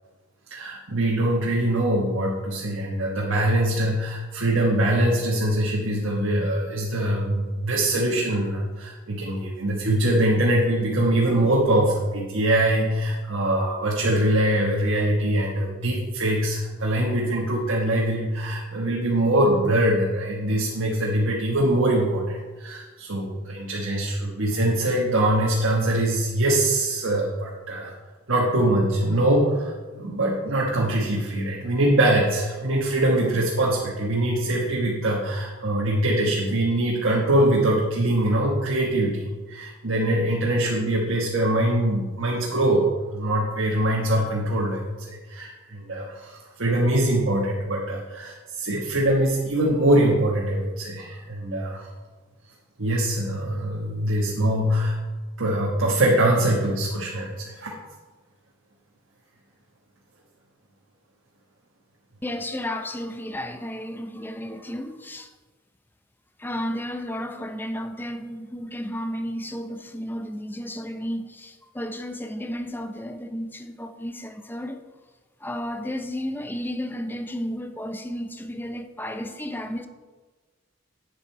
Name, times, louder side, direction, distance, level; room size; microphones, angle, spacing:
voice 1, 0.5-27.9 28.3-51.9 52.8-55.0 55.4-57.7, right 1 dB, 75° right, 1.4 m, -23 dB
voice 2, 62.2-65.3 66.4-74.8 75.4-79.9, equal, 10° left, 0.5 m, -33 dB
9.1 x 7.4 x 4.5 m
head